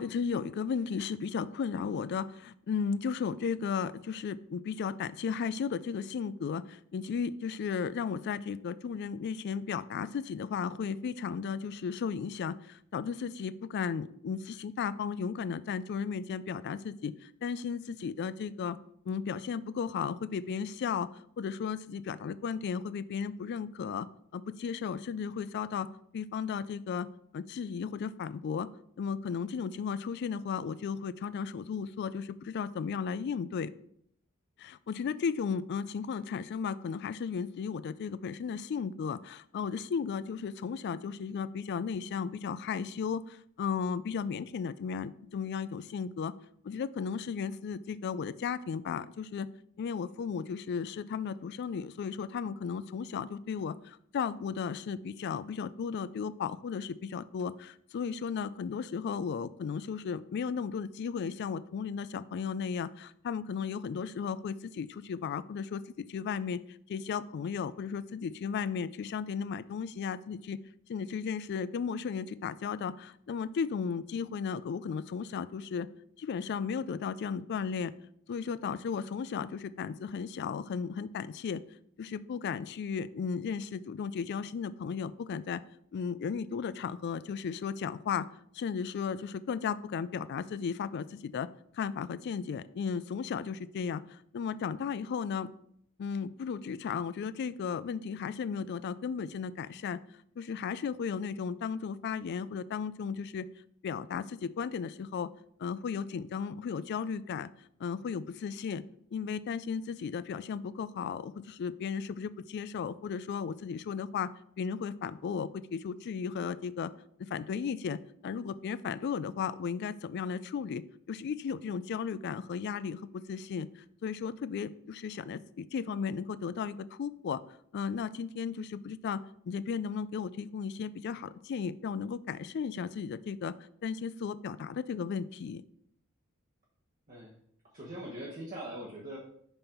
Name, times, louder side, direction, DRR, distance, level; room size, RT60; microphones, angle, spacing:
voice 1, 0.0-18.8 19.1-21.1 21.4-24.1 24.3-25.9 26.1-27.1 27.3-28.7 29.0-33.7 34.6-46.3 46.6-49.5 49.8-65.8 66.1-66.6 66.9-70.6 70.9-75.9 76.2-77.9 78.3-81.6 82.0-85.6 85.9-88.3 88.5-91.5 91.7-95.5 96.0-100.0 100.4-103.5 103.8-105.3 105.6-107.5 107.8-108.8 109.1-114.3 114.6-116.9 117.2-120.8 121.1-123.7 124.0-127.4 127.7-133.5 133.8-135.6, left 6 dB, 55° left, 16 dB, 0.3 m, -35 dB
voice 2, 137.7-139.2, right 1 dB, 40° right, -5 dB, 1.1 m, -41 dB
5.6 x 5.3 x 4.4 m, 0.69 s
head